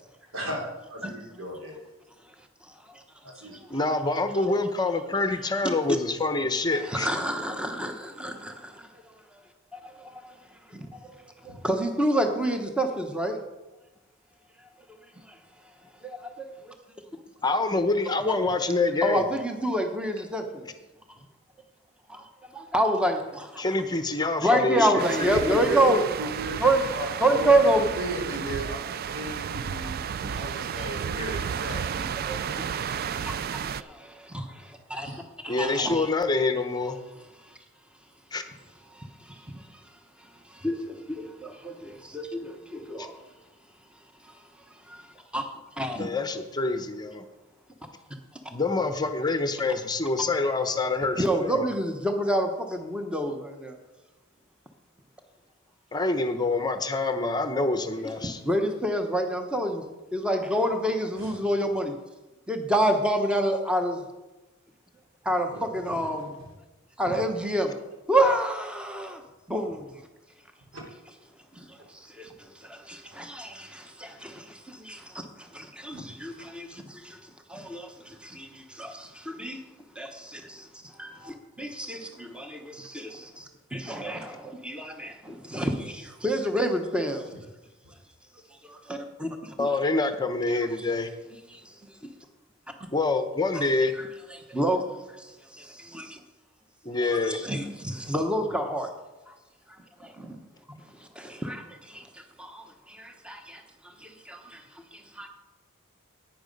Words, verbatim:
Nah, but Uncle Will calling Purdy turnovers is funny as shit. Because he threw like three interceptions, right? I don't know what he, I wasn't watching that game. Oh, I think he threw like three interceptions. I was like, Kenny P T R. Right there, I was like, yep, there he goes. First, first turnover. Yeah, they sure not in here no more. Man, that shit crazy, yo. Them motherfucking Ravens fans were suicidal outside of her. Yo, them niggas is jumping out of fucking windows right now. I ain't even go on my timeline. I know it's a mess. Raiders fans right now, I'm telling you, it's like going to Vegas and losing all your money. They're dive bombing out of out of out of fucking um out of M G M. Boom. Comes to your financial future, huddle up with the team you trust. For me, that's Citizens. Make sense of your money with Citizens. Mitchell Mann, Eli Mann. Where's the Ravens fans? Oh, they're not coming in here today. Well, one day, Low. Yeah. But Low's got heart.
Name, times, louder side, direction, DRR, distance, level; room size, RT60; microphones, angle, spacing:
voice 1, 0.3-0.7 1.0-1.8 3.4-3.6 11.4-11.6 25.3-26.6 26.9-27.1 27.3-28.8 29.1-30.0 30.3-32.0 35.0-35.2 61.2-61.3 70.7-70.8 75.9-76.0 76.4-76.5 77.5-77.6, right 1 dB, 85° right, -1 dB, 3.5 m, -34 dB
voice 2, 3.7-7.1 17.4-19.2 23.6-24.9 25.2-25.4 35.5-37.0 38.3-38.4 43.0-43.1 46.0-47.2 48.5-51.6 55.9-58.4 89.6-91.1 92.9-93.9 96.8-97.4, left 3 dB, 20° left, 8 dB, 0.8 m, -26 dB
voice 3, 6.7-8.9 9.3-9.4 9.7-10.3 10.7-13.4 15.3-15.4 16.0-16.7 19.0-20.7 22.5-23.6 24.4-26.3 26.6-26.8 27.2-27.9 29.8-29.9 30.2-30.4 31.8-35.2 35.4-36.1 37.5-37.6 38.9-39.8 40.5-43.2 44.2-44.4 44.9-45.1 45.3-45.5 45.8-46.1 51.2-53.8 58.2-59.8 60.1-62.0 62.5-64.0 65.2-66.3 67.0-67.7 68.1-69.2 69.5-70.0 71.5-79.6 79.9-87.3 88.6-89.8 90.8-90.9 91.5-91.7 92.0-92.1 93.5-93.6 94.0-94.8 95.1-96.2 97.0-98.9 99.3-99.4 99.7-100.4 100.9-105.3, right 1 dB, 5° right, 5 dB, 0.9 m, -29 dB
Windy forest, 25.0-33.8, right 7 dB, 50° right, 0.3 m, -32 dB
10.5 x 9.2 x 5.3 m, 1.1 s
head